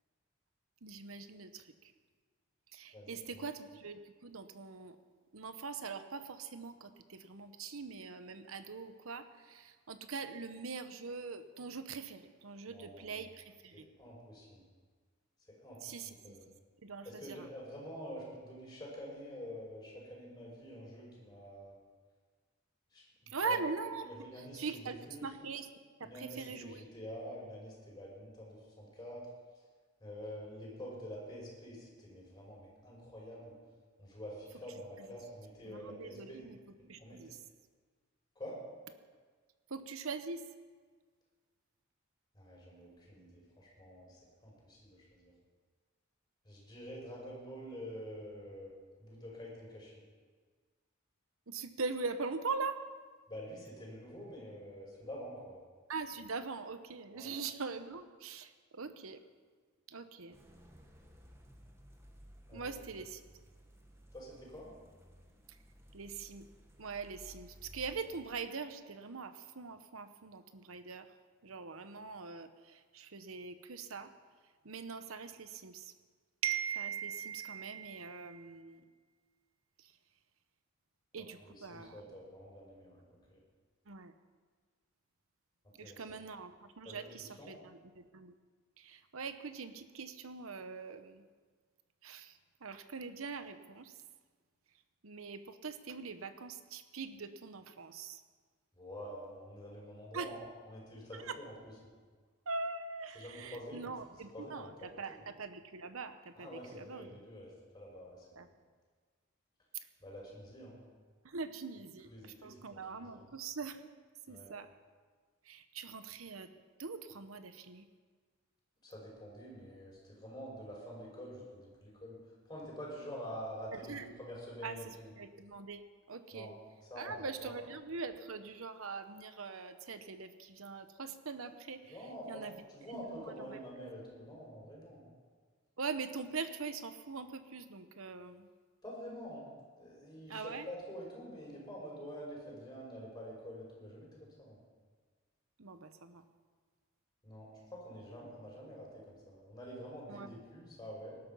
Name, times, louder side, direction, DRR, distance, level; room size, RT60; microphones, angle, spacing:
voice 1, 0.8-1.9 2.7-5.0 5.3-13.9 15.8-16.4 16.8-17.5 23.3-24.1 24.5-25.7 26.0-26.8 35.0-35.2 35.7-36.6 36.9-37.4 39.7-40.5 51.5-52.8 55.9-59.2 59.9-60.3 62.5-63.2 65.9-66.5 66.8-71.1 71.4-74.1 74.6-75.9 76.4-78.8 79.8-79.9 81.1-82.0 83.9-84.1 85.8-88.3 88.8-91.2 92.0-94.0 95.0-98.2 100.1-100.3 101.3-101.4 102.5-107.2 108.4-108.5 111.2-113.8 114.3-114.7 115.4-116.5 116.8-117.8 123.7-124.1 124.6-124.8 125.2-125.8 126.1-126.5 127.0-132.0 132.3-132.5 132.9-133.6 135.8-138.5 140.3-140.7 145.6-146.2 150.1-150.3, right 5 dB, 85° right, 10 dB, 1.0 m, -42 dB
voice 2, 12.7-13.2 13.7-14.6 15.5-16.4 17.0-21.7 22.9-23.7 24.0-25.3 26.0-29.3 30.0-33.5 34.0-36.5 36.8-37.3 38.4-38.6 42.3-45.3 46.4-48.7 49.0-49.9 53.3-55.6 57.1-57.3 62.5-62.9 64.1-64.7 81.2-83.4 85.6-86.2 86.8-87.5 98.7-100.4 100.7-101.7 103.1-103.9 104.3-104.7 105.1-105.2 106.3-108.5 110.0-110.8 112.1-113.2 114.3-114.5 118.8-125.1 126.3-126.6 126.9-127.6 131.8-135.1 138.8-139.5 139.8-144.6 147.2-151.2, equal, 20° left, -4 dB, 5.6 m, -47 dB
sound 1, 60.3-68.3, equal, 15° right, 1.4 m, -58 dB
18.5 x 12.0 x 5.6 m, 1.5 s
head